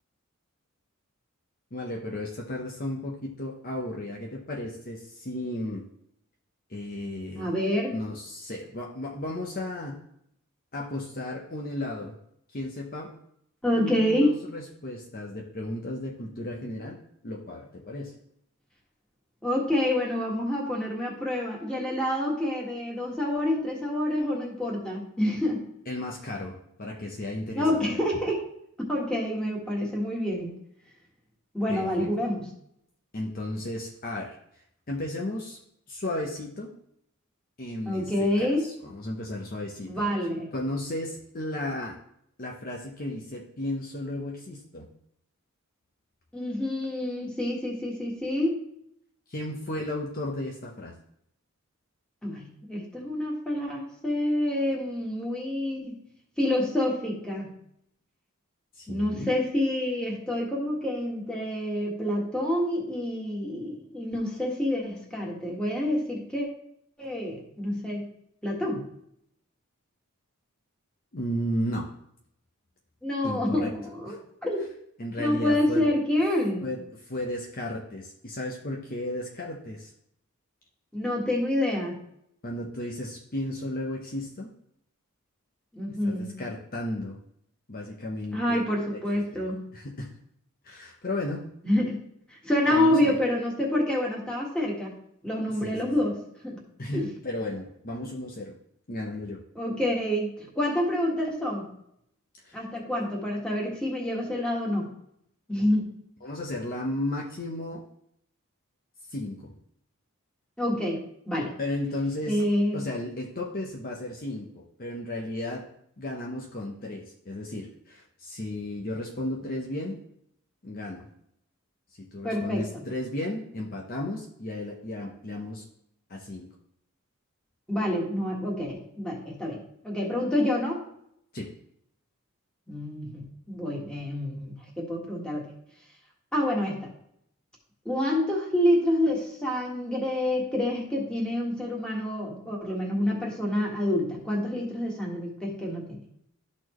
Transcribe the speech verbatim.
Vale, pero esta tarde está un poquito aburrida. ¿Qué te parece si, A eh, ver, no sé, va- va- vamos a apostar un helado? Quien sepa ok. menos respuestas de preguntas de cultura general, lo paga, ¿te parece? Ok, bueno, vamos a ponerme a prueba. ¿Y el helado que de dos sabores, tres sabores o no importa? El más caro, para que sea Ok, interesante. ok, me parece muy bien. Bueno, dale, Perfecto. juguemos. Entonces, a ver, empecemos suavecito en Ok, este caso. Vamos a empezar suavecito. vale. ¿Conoces la, la frase que dice pienso, luego existo? Ujú, sí, sí, sí, sí, sí. ¿Quién fue el autor de esta frase? Ay, esta es una frase muy filosófica. No Sí. sé si estoy como que entre Platón y, y no sé si Descartes. Voy a decir que, que, no sé, Platón. Mm, No, incorrecto. No, En no realidad puede fue, ser. ¿Quién? fue, fue Descartes. ¿Y sabes por qué Descartes? No tengo idea. Cuando tú dices pienso, luego existo, estás Ujú. descartando Ay, básicamente por la existencia. supuesto. Pero bueno, Suena vamos obvio, ahí. pero no sé por qué. Bueno, estaba cerca. Los nombré Sí, los sí, sí. dos. Pero bueno, vamos uno cero ganando yo. Ok. ¿Cuántas preguntas son? ¿Hasta cuánto? Para saber si me llevo ese lado o no. Vamos a hacer la máximo cinco. Ok, vale. Pero entonces, o Eh, sea, el, el tope es- va a ser cinco, pero en realidad ganamos con tres. Es decir, si yo respondo tres bien, gano. Si tú respondes perfecto. tres bien, empatamos y, ahí la- y ampliamos a cinco. Vale, no, ok, vale, está bien. Ok, pregunto yo, ¿no? Sí. Ujú, voy, em, ¿qué puedo preguntarte? Ah, bueno, esta. ¿Cuántos litros de sangre crees que tiene un ser humano, por lo menos una persona adulta? ¿Cuántos litros de sangre crees que uno tiene?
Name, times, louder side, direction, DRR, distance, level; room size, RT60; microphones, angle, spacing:
voice 1, 1.7-5.8 6.7-7.5 7.9-10.0 10.7-12.1 12.5-13.1 13.7-17.0 17.2-18.1 25.9-27.9 31.7-32.1 33.1-34.4 34.9-35.6 35.9-36.7 37.6-40.0 40.5-42.0 42.4-44.9 49.3-50.9 58.8-59.3 71.1-71.9 73.2-73.7 74.1-74.2 75.0-75.8 76.6-76.8 77.0-79.9 82.4-84.5 86.0-87.2 87.7-88.6 88.9-89.0 89.3-89.5 89.7-90.1 90.6-91.5 92.7-93.2 95.6-95.9 96.8-98.5 98.9-99.4 102.4-102.6 106.2-107.8 109.1-109.5 111.6-112.4 112.7-115.7 116.0-120.0 120.6-121.1 122.0-125.6 126.1-126.5 131.3-131.5, left 1 dB, 40° left, -1 dB, 0.9 m, -34 dB
voice 2, 7.3-7.9 13.6-14.3 19.4-25.6 27.5-28.4 28.8-30.6 31.5-32.5 37.8-38.6 39.9-40.5 46.3-48.6 52.2-56.0 56.4-57.5 58.9-66.5 67.0-68.1 68.4-68.8 73.0-74.6 75.2-76.7 80.9-82.0 85.7-86.3 88.3-89.7 91.6-92.0 92.3-94.9 95.2-96.2 96.4-96.6 96.9-97.1 99.5-101.7 102.5-104.9 105.5-105.9 110.6-111.5 112.3-112.8 122.2-122.7 127.7-130.8 132.7-135.5 136.3-136.9 137.8-146.0, left 1 dB, 5° left, -3 dB, 1.7 m, -27 dB
13.0 x 4.3 x 3.1 m, 0.73 s
head